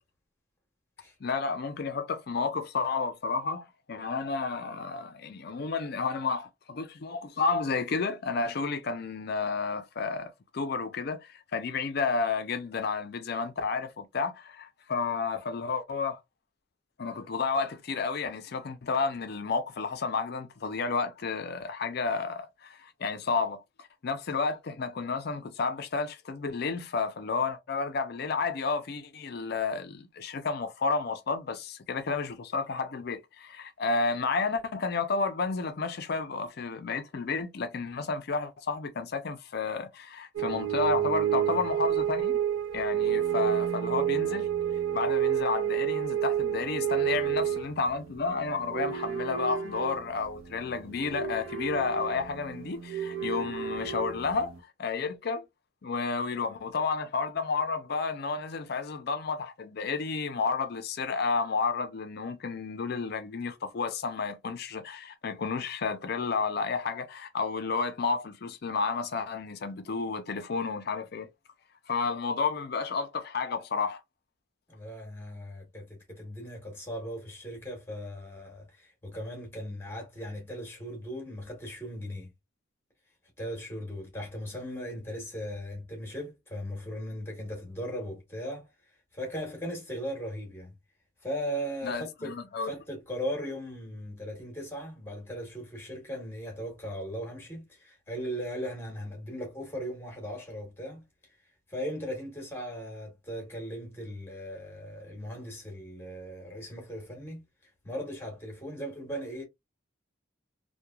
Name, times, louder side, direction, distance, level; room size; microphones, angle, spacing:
voice 1, 1.2-16.2 17.0-42.4 42.7-44.5 44.9-54.5 54.8-55.4 55.8-71.3 71.9-74.0 91.8-92.7, left 4 dB, 50° left, 0.4 m, -31 dB
sound 1, 40.4-54.6, right 9 dB, 75° right, 0.5 m, -30 dB
voice 2, 74.7-82.3 83.4-90.7 91.2-101.4 101.7-109.4, equal, 10° left, 1.1 m, -38 dB
3.0 x 2.1 x 2.3 m
head